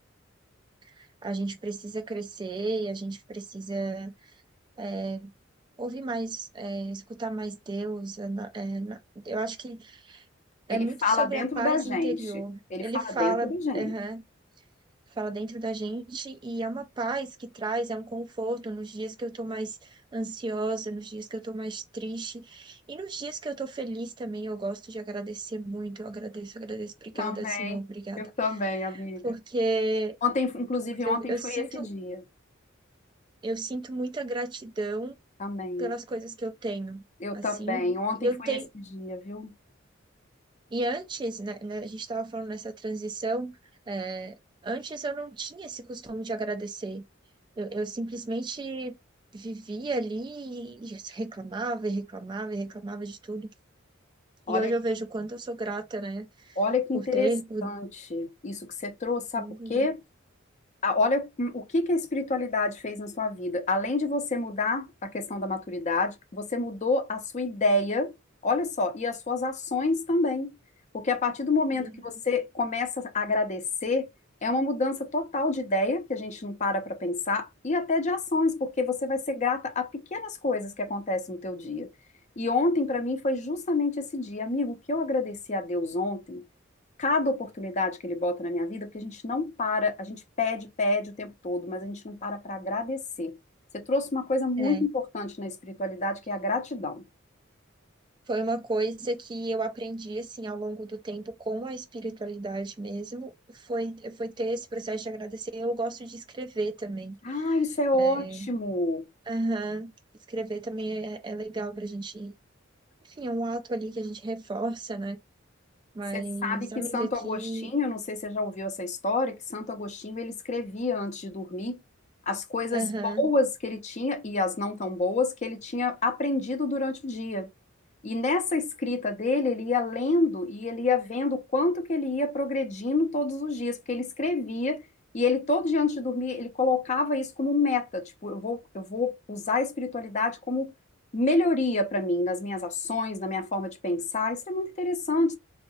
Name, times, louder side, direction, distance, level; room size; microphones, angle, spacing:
voice 1, 0.8-4.1 4.8-5.3 5.8-10.2 10.7-14.2 15.1-28.3 28.9-30.2 31.0-31.9 33.4-35.1 35.8-37.0 37.3-37.8 38.2-38.7 40.7-43.6 43.9-44.4 44.6-47.0 47.6-48.9 49.3-53.5 54.5-56.6 56.9-57.7 59.4-59.8 94.6-94.9 98.3-107.5 107.9-108.5 109.3-109.9 110.3-112.3 113.0-115.2 115.9-117.7 122.7-123.2, right 2 dB, 25° right, 0.3 m, -33 dB
voice 2, 10.7-12.2 12.7-13.9 27.2-27.8 28.2-29.2 30.2-32.2 35.4-35.9 37.2-38.6 38.9-39.5 54.5-54.7 56.6-57.3 57.6-60.0 60.8-68.1 68.4-70.5 70.9-74.1 74.4-81.9 82.4-86.4 87.0-93.3 93.7-97.0 107.2-109.0 116.1-121.8 122.3-122.9 123.2-127.5 128.0-134.8 135.1-140.7 141.1-145.4, left 3 dB, 35° left, 0.5 m, -28 dB
3.5 x 2.0 x 2.7 m
head